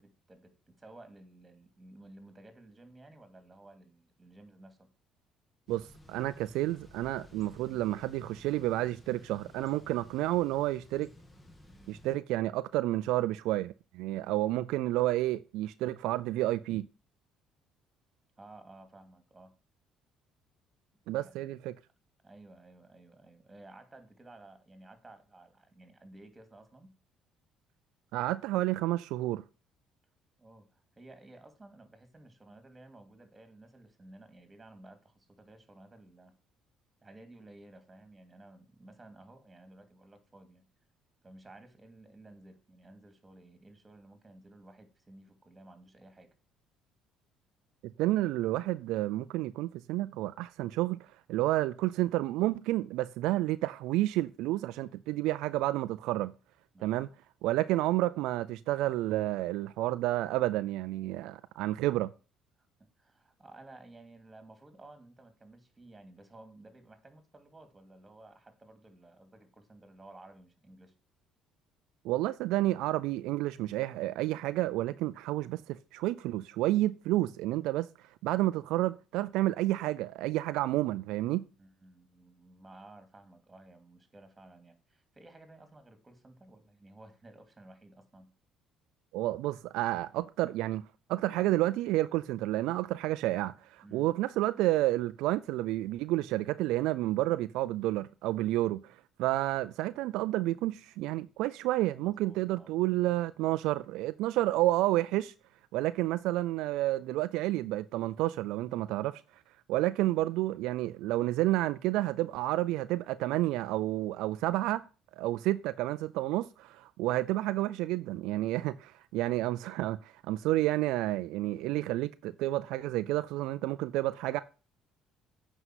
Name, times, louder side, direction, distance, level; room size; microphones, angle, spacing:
voice 1, 0.0-4.9 14.1-14.5 18.4-19.5 21.2-21.5 22.2-26.9 30.4-36.3 37.0-40.7 41.2-46.3 56.7-57.1 62.8-70.9 81.6-88.3 93.8-94.1 102.0-102.7, right 2 dB, 20° right, 2.7 m, -55 dB
Thunder / Bicycle, 5.7-12.2, left 1 dB, 20° left, 2.0 m, -55 dB
voice 2, 5.7-11.1 11.9-16.9 21.1-21.7 28.1-29.4 47.8-51.0 51.3-56.3 56.8-57.1 57.4-62.1 72.0-77.9 78.2-81.5 89.1-98.9 99.2-105.3 105.7-109.2 109.7-114.8 115.2-124.4, right 16 dB, 80° right, 0.4 m, -30 dB
8.1 x 5.5 x 7.8 m
supercardioid pair, 85°, 0 cm